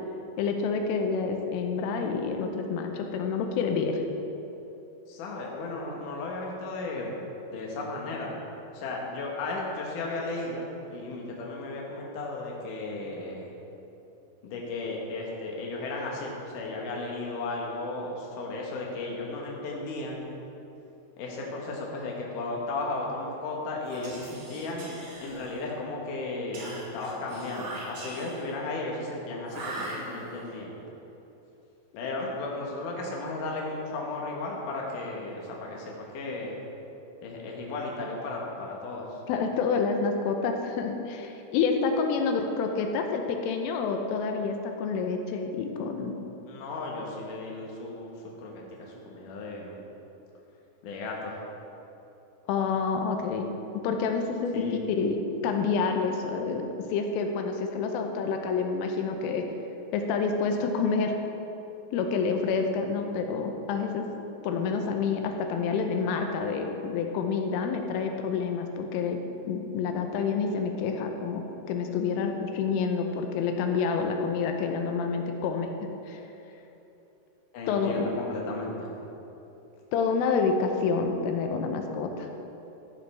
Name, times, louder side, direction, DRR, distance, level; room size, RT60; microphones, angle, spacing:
voice 1, 0.4-4.0 39.3-46.2 52.5-59.5 59.9-61.2 61.9-64.1 64.4-69.2 69.5-75.7 76.1-76.2 77.7-78.1 79.9-82.3, left 5 dB, 85° left, 4 dB, 3.3 m, -28 dB
voice 2, 5.1-7.2 7.5-8.4 8.7-13.5 14.4-20.3 21.2-24.9 25.2-30.7 32.0-36.5 37.2-39.1 46.5-48.1 48.4-49.8 50.8-51.4 54.5-54.8 77.5-78.9, left 2 dB, 65° left, -2 dB, 2.1 m, -35 dB
Whispering, 23.8-25.8 26.5-28.6 29.5-30.5, right 1 dB, 55° right, 2.8 m, -41 dB
13.5 x 11.0 x 3.5 m, 3.0 s
omnidirectional pair, 5.8 m